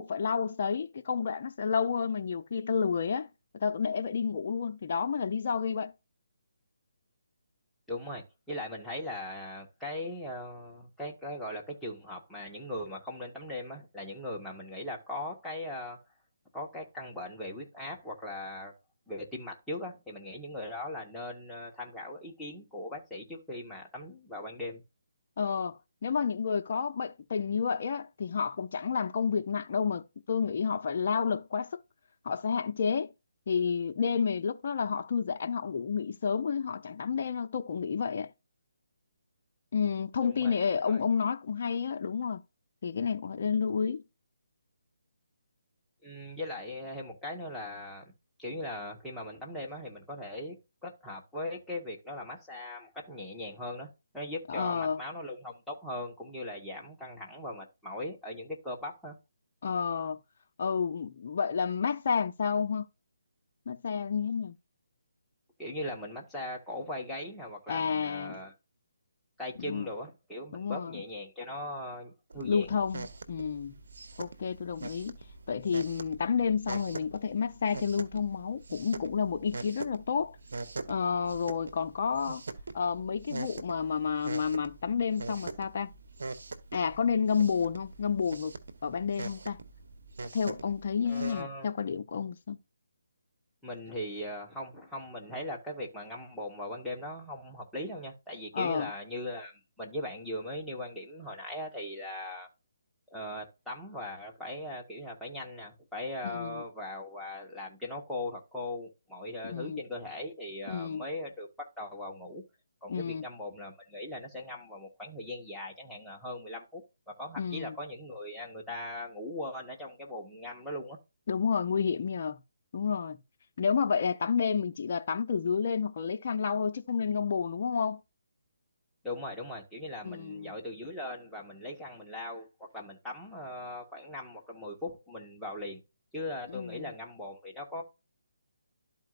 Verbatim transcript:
phải lau sấy, cái công đoạn nó sẽ lâu hơn, mà nhiều khi ta lười á, người ta cũng để vậy đi ngủ luôn, thì đó mới là lý do gây bệnh. Đúng rồi, với lại mình thấy là cái ờ, cái cái gọi là cái trường hợp mà những người mà không nên tắm đêm á là những người mà mình nghĩ là có cái ờ, có cái căn bệnh về huyết áp hoặc là về tim mạch trước á, thì mình nghĩ những người đó là nên ờ, tham khảo ý kiến của bác sĩ trước khi mà tắm vào ban đêm. Ờ, nếu mà những người có bệnh tình như vậy á thì họ cũng chẳng làm công việc nặng đâu, mà tôi nghĩ họ phải lao lực quá sức, họ sẽ hạn chế. Thì đêm thì lúc đó là họ thư giãn, họ ngủ nghỉ sớm ấy, họ chẳng tắm đêm đâu, tôi cũng nghĩ vậy á. Ừ, thông Đúng tin rồi, này ông rồi. ông nói cũng hay á, đúng rồi. Thì cái này cũng phải nên lưu ý. Ừm, với lại thêm một cái nữa là kiểu như là khi mà mình tắm đêm á thì mình có thể kết hợp với cái việc đó là massage một cách nhẹ nhàng hơn đó, nó giúp cho mạch Ờ, máu nó lưu thông tốt hơn cũng như là giảm căng thẳng và mệt mỏi ở những cái cơ bắp á. ờ, ừ, vậy là massage làm sao không ha? Massage như thế nào? Kiểu như là mình massage cổ vai gáy nè hoặc là mình À, ờ, tay chân đúng, đồ á, kiểu mình đúng bóp rồi, nhẹ nhàng cho nó thư lưu giãn. thông. Ừ. Ok, tôi đồng ý. Vậy thì tắm đêm xong rồi mình có thể massage cho lưu thông máu, cũng cũng là một ý kiến rất là tốt. Ờ, rồi còn có ờ, mấy cái vụ mà mà mà mà mà tắm đêm xong là sao ta? À, có nên ngâm bồn không? Ngâm bồn vào, vào ban đêm không ta? Theo ông thấy như thế nào? Ờ, Theo quan điểm của ông sao? mình thì ờ, không không mình thấy là cái việc mà ngâm bồn vào ban đêm nó không hợp lý đâu nha, tại vì kiểu như Ờ, là như là mình với bạn vừa mới nêu quan điểm hồi nãy á, thì là ờ, tắm và phải ờ, kiểu như là phải nhanh nè, phải ừ, ờ, vào và làm cho nó khô thật khô mọi ờ, thứ ừ, trên cơ thể thì ờ, ừ, mới được bắt đầu vào ngủ. Còn cái việc ừ, ngâm bồn là mình nghĩ là nó sẽ ngâm vào một khoảng thời gian dài, chẳng hạn là hơn mười lăm phút, và có thậm chí là ừ. có những người à, người ta ngủ quên ở trong cái bồn ngâm đó luôn á. Đúng rồi, nguy hiểm nhờ. Đúng rồi. Nếu mà vậy là tắm đêm mình chỉ là tắm từ dưới lên hoặc là lấy khăn lau thôi, chứ không nên ngâm bồn, đúng không ông? Đúng rồi, đúng rồi, kiểu như là mình Ừ. dội từ dưới lên và mình lấy khăn mình lau, hoặc là mình tắm ờ, khoảng năm hoặc là mười phút mình vào liền, chứ ờ, tôi nghĩ là Ừ. ngâm bồn thì nó có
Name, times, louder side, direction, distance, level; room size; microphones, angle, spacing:
voice 1, 0.0-3.3 3.6-5.9 25.4-31.8 32.2-33.1 33.5-38.3 39.7-42.4 42.8-44.0 54.5-55.0 59.6-60.2 60.6-62.8 63.7-64.6 67.7-68.4 69.6-69.9 70.5-71.0 72.4-73.7 74.2-75.2 75.5-80.4 80.9-82.4 82.7-85.9 86.7-88.5 88.8-89.6 90.3-92.6 98.5-98.9 106.2-106.6 109.4-109.8 110.7-111.0 112.9-113.2 117.4-117.8 121.3-122.4 122.7-123.2 123.6-128.0 130.0-130.5 136.5-136.9, left 6 dB, 45° left, 0.6 m, -30 dB
voice 2, 7.9-16.0 16.5-18.7 19.1-24.8 40.2-40.6 40.8-41.0 46.0-48.1 48.4-59.2 65.6-68.5 69.4-72.8 91.0-91.7 93.6-102.5 103.1-112.4 112.8-121.0 129.0-135.8 136.1-137.8, left 1 dB, ahead, 1.3 m, -39 dB
sound 1, 72.3-91.4, right 3 dB, 70° right, 1.1 m, -43 dB
12.5 x 4.6 x 2.5 m
hypercardioid pair, 160°, 0 cm